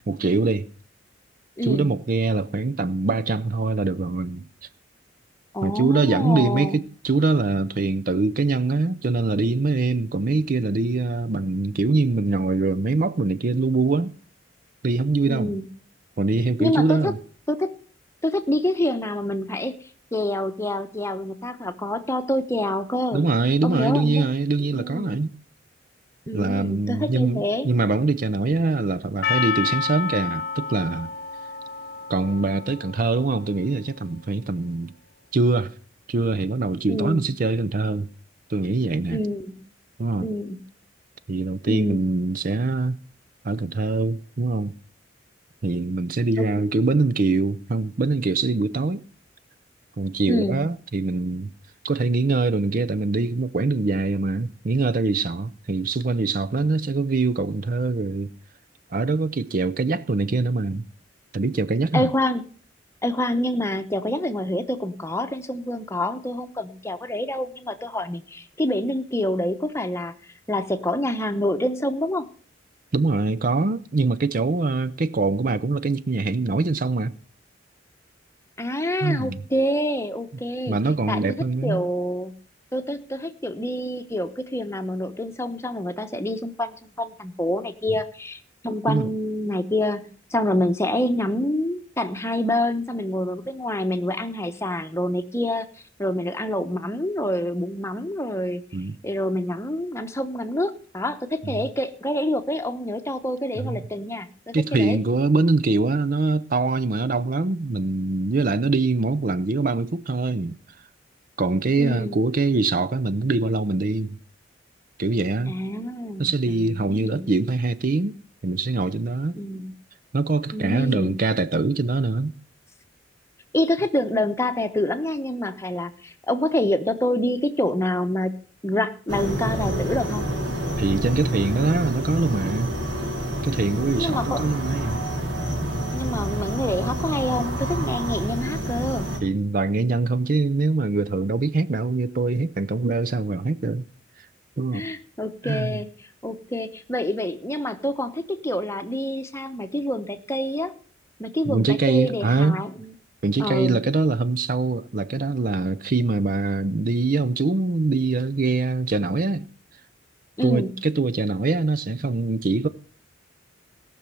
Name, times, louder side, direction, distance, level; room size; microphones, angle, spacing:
voice 1, 0.1-0.7 1.6-4.5 5.6-14.1 14.8-15.5 16.2-17.2 23.1-25.3 26.3-31.1 32.1-34.9 35.3-35.7 36.1-38.1 38.5-39.2 40.0-40.3 41.3-43.0 43.4-44.7 45.6-49.0 50.0-51.5 51.8-58.3 58.9-60.8 61.3-62.1 72.9-77.1 79.0-79.4 80.7-81.9 88.9-89.1 98.7-99.0 101.4-101.7 103.6-103.8 104.5-110.6 111.4-114.2 115.0-115.6 116.2-118.1 118.4-119.4 120.1-122.3 130.8-132.7 133.4-135.0 139.2-143.8 144.6-144.8 145.4-145.8 151.5-152.7 153.2-159.5 160.4-162.7, right 3 dB, 45° right, 0.5 m, -23 dB
voice 2, 1.6-1.9 5.5-6.8 15.3-15.7 16.6-17.1 17.5-17.7 18.2-19.7 20.1-23.2 23.6-24.3 24.7-25.1 26.3-27.7 36.9-37.3 39.1-39.6 40.2-40.6 41.7-42.0 46.4-46.5 50.3-50.6 61.9-62.4 63.0-70.1 70.5-72.2 78.6-80.8 81.1-81.2 81.6-82.3 82.7-95.7 96.0-98.6 99.0-105.0 111.8-112.2 115.5-116.3 116.6-117.3 119.4-119.7 120.5-121.2 123.5-128.3 128.6-130.3 134.0-134.5 135.9-139.1 144.7-145.9 146.2-150.7 151.2-152.9 153.4-153.7 160.4-160.7, left 1 dB, 15° left, 1.0 m, -26 dB
Percussion, 29.2-33.8, left 6 dB, 55° left, 0.7 m, -30 dB
sound 1, 129.1-139.2, equal, 80° right, 4.6 m, -28 dB
17.5 x 6.2 x 6.9 m
head